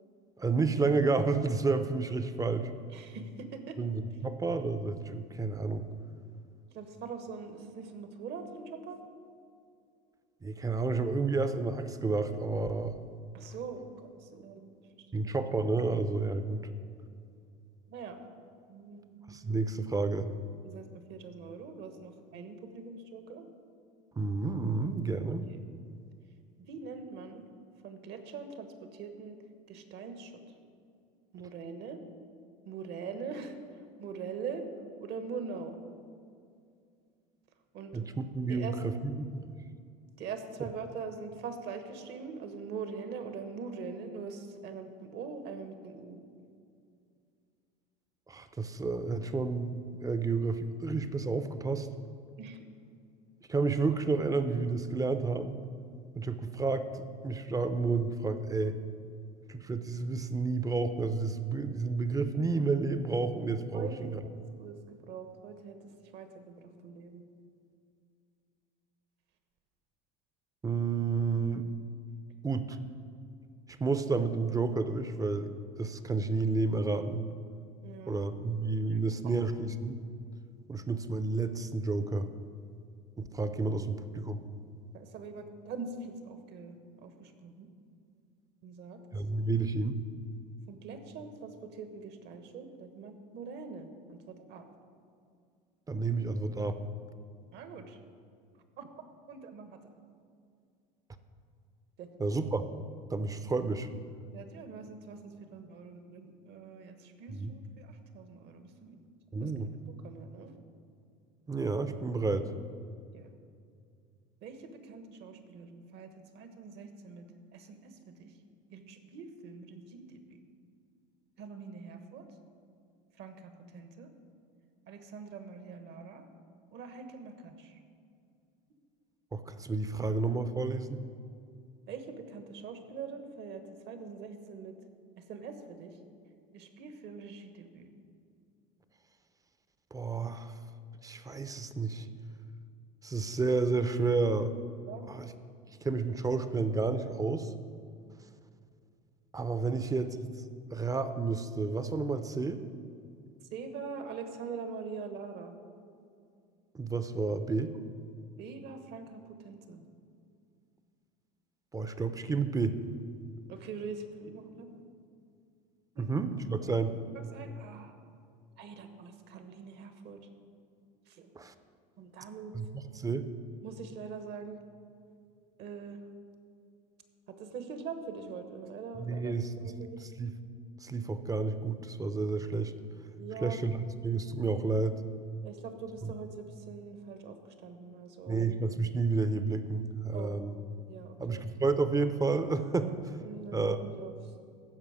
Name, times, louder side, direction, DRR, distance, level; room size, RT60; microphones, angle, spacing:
voice 1, 0.4-2.7 3.8-5.8 10.4-13.0 15.1-16.7 19.3-20.3 24.2-25.5 37.9-39.5 48.3-49.7 50.0-51.9 53.5-55.6 56.1-58.8 59.5-64.2 70.6-71.7 72.4-72.8 73.7-75.5 75.8-77.2 78.1-80.0 80.7-82.3 83.2-84.4 89.1-90.0 95.9-96.8 102.2-102.6 103.1-103.9 107.3-107.5 109.3-109.7 111.5-112.5 129.3-131.1 139.9-140.6 141.0-142.1 143.0-144.5 145.1-145.3 145.7-147.5 149.3-150.1 150.7-152.6 156.7-157.7 161.7-162.8 166.0-167.0 171.4-171.5 172.5-173.3 178.9-179.7 180.0-180.3 180.8-182.7 183.4-185.0 186.0-186.1 188.3-190.6 191.2-193.2 193.5-193.8, right 4 dB, 15° right, 11 dB, 0.6 m, -31 dB
voice 2, 2.9-3.8 6.7-9.0 13.3-15.3 17.9-18.2 18.7-19.2 20.6-23.4 26.7-27.4 27.8-29.4 29.7-30.4 31.3-32.0 32.6-33.6 34.0-34.7 35.0-35.8 37.7-37.9 38.5-39.0 40.2-46.2 52.4-52.6 63.7-64.3 64.6-67.2 77.8-78.2 78.9-79.3 84.9-87.7 88.6-89.0 90.7-94.7 97.5-98.0 98.8-98.9 99.3-99.9 102.0-102.1 104.3-109.0 109.4-110.5 113.1-113.3 114.4-117.3 117.5-118.3 118.7-120.4 121.4-122.3 123.2-124.1 124.9-126.2 126.7-127.8 130.0-130.1 131.9-134.7 135.3-136.0 136.5-137.9 144.9-145.1 148.0-148.2 149.7-149.8 153.5-155.6 158.4-159.8 163.5-164.9 165.9-166.1 166.6-166.7 167.3-168.0 168.6-170.2 171.1-171.4 172.0-172.5 173.1-173.2 173.6-174.6 175.6-176.0 177.3-179.3 179.6-180.0 183.2-183.6 185.4-188.4 190.1-190.4 190.9-191.5 192.8-192.9 193.2-194.1, right 5 dB, 55° right, 8 dB, 1.2 m, -43 dB
14.5 x 5.3 x 5.0 m, 2.4 s
hypercardioid pair, 85°, 21 cm